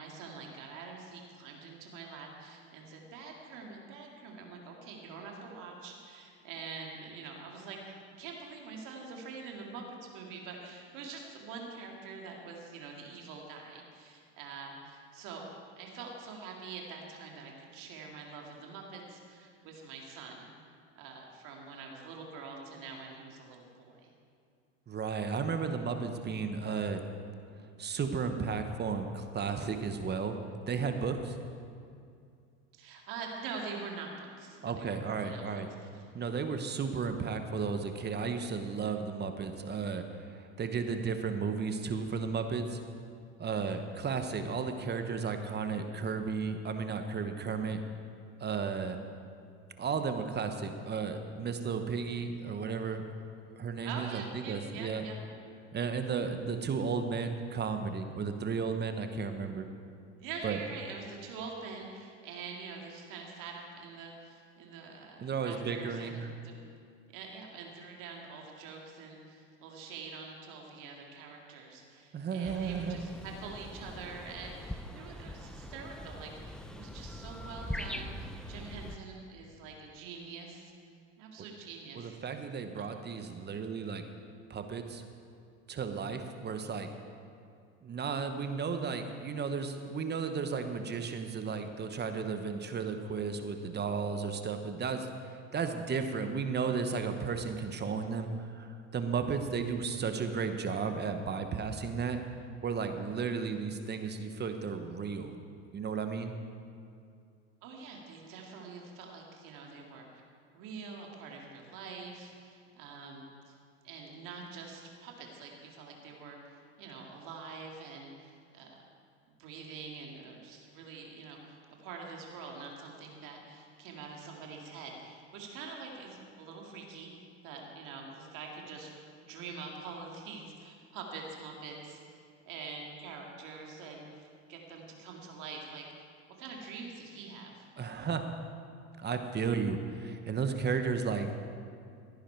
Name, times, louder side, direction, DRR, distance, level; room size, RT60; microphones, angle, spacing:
voice 1, 0.0-15.5 15.8-20.5 21.0-24.1 32.8-34.9 35.2-35.4 35.8-36.1 53.8-55.2 60.2-66.6 67.1-80.7 81.2-82.2 82.7-82.9 107.6-110.2 110.5-113.6 113.8-118.8 119.3-127.1 127.4-136.1 136.4-137.7, right 4 dB, 60° right, 0 dB, 2.2 m, -45 dB
voice 2, 24.9-27.0 27.8-30.4 30.7-31.4 34.6-35.7 36.1-42.8 43.4-47.8 48.4-49.0 49.8-53.1 53.6-55.0 55.7-59.7 60.4-60.6 65.2-66.3 72.1-73.0 81.9-84.0 84.5-85.0 85.7-86.9 87.8-102.2 102.6-105.3 105.7-106.3 137.8-138.2 139.0-141.3, right 5 dB, 30° right, 7 dB, 1.0 m, -34 dB
Japanese bush warbler (uguisu) in a city ambiance, 72.4-79.0, equal, ahead, 0.5 m, -42 dB
16.0 x 10.5 x 4.6 m, 2.3 s
hypercardioid pair, 90°, 36 cm